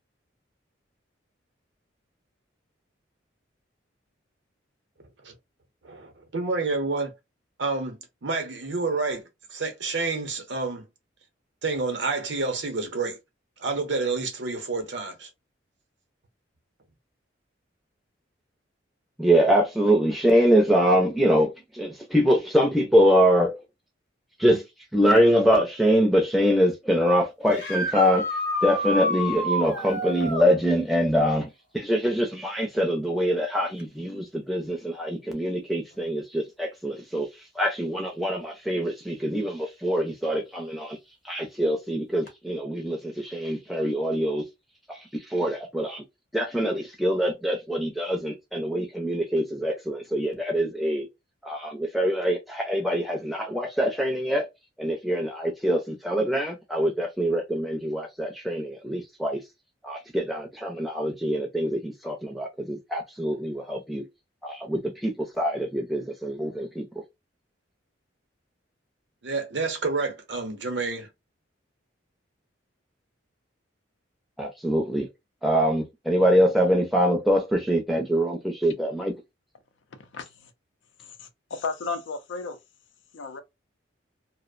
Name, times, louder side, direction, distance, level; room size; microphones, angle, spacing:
voice 1, 5.8-7.1 7.6-10.8 11.6-13.2 13.6-15.3 69.2-71.1, right 3 dB, 65° right, 0.7 m, -29 dB
voice 2, 19.2-23.6 24.4-24.6 24.9-28.3 28.6-31.5 31.7-37.3 37.6-41.0 41.2-44.4 44.9-45.0 45.3-46.0 46.3-51.1 51.4-54.5 54.8-59.4 59.8-64.0 64.4-66.8 74.4-75.1 75.4-79.1, equal, ahead, 0.5 m, -24 dB
sound 1, 27.5-30.5 33.8-33.9 35.9-36.0 42.3-42.4, equal, 45° left, 0.8 m, -28 dB
voice 3, 80.0-80.3 81.0-82.6 83.1-83.4, left 4 dB, 70° left, 0.5 m, -34 dB
2.5 x 2.0 x 2.5 m
head